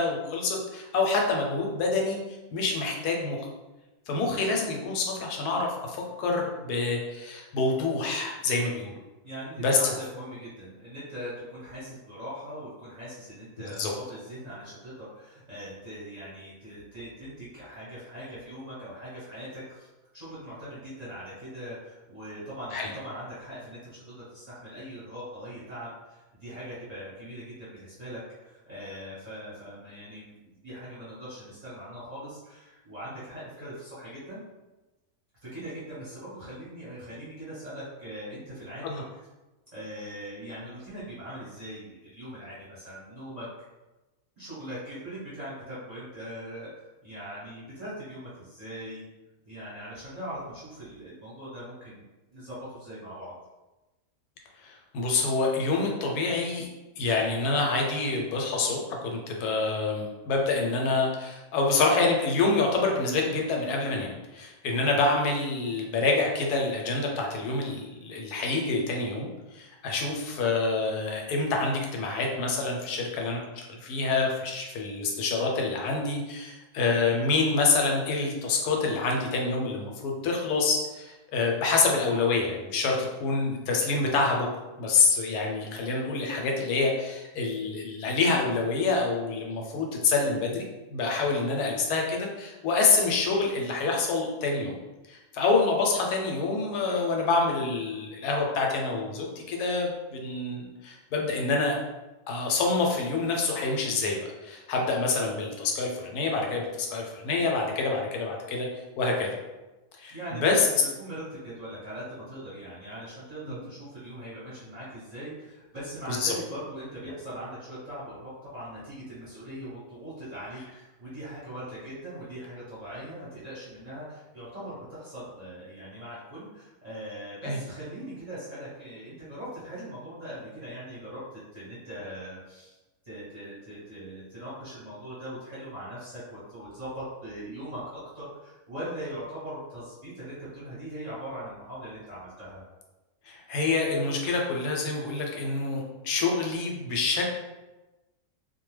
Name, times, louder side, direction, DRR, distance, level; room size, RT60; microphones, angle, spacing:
voice 1, 0.0-2.2 2.5-3.4 4.1-8.9 9.6-9.9 13.8-13.9 22.7-22.9 38.8-39.0 54.6-56.7 57.0-84.5 84.8-90.6 90.9-94.7 95.1-101.8 102.3-108.7 109.0-109.3 110.0-110.2 110.4-110.7 113.5-113.6 116.1-116.3 127.4-127.6 143.3-147.2, left 3 dB, 85° left, 0 dB, 1.1 m, -27 dB
voice 2, 9.2-19.9 20.1-22.8 23.0-34.4 35.4-39.0 39.7-43.5 44.4-49.0 49.4-52.0 52.3-53.3 110.1-132.8 133.0-142.6, equal, 35° right, -10 dB, 0.8 m, -41 dB
2.4 x 2.2 x 3.1 m, 1.1 s
omnidirectional pair, 1.6 m